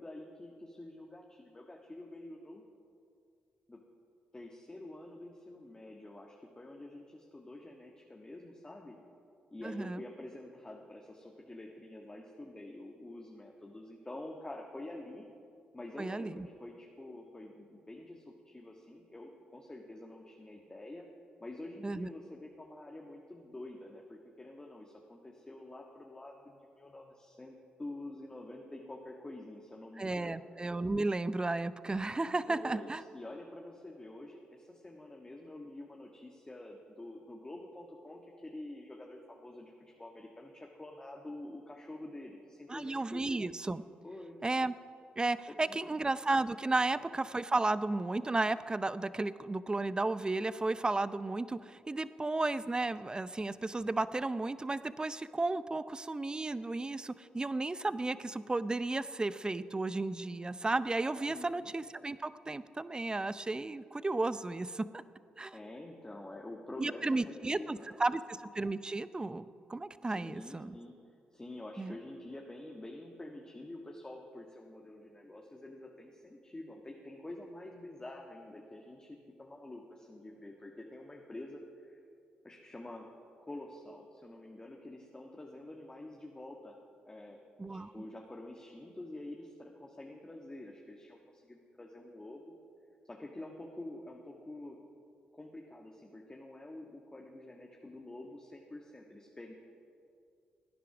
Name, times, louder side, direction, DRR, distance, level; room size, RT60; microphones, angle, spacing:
voice 1, 0.0-2.7 3.7-3.8 4.3-9.0 9.5-15.3 15.7-21.0 21.4-30.5 32.5-39.7 40.0-43.5 44.0-44.4 45.5-46.0 46.8-46.9 61.3-61.7 65.5-68.0 70.1-70.9 71.3-82.0 82.4-83.1 83.4-86.7 87.0-92.5 93.1-94.8 95.3-99.5, left 1 dB, 20° left, 0 dB, 1.5 m, -47 dB
voice 2, 9.6-10.0 16.0-16.5 21.8-22.1 30.0-33.0 42.7-43.8 44.4-44.7 45.2-65.0 65.4-65.6 66.8-70.8 71.8-72.0 87.6-88.0, right 2 dB, 25° right, 15 dB, 0.6 m, -33 dB
16.5 x 10.0 x 6.1 m, 2.4 s
supercardioid pair, 50°, 4 cm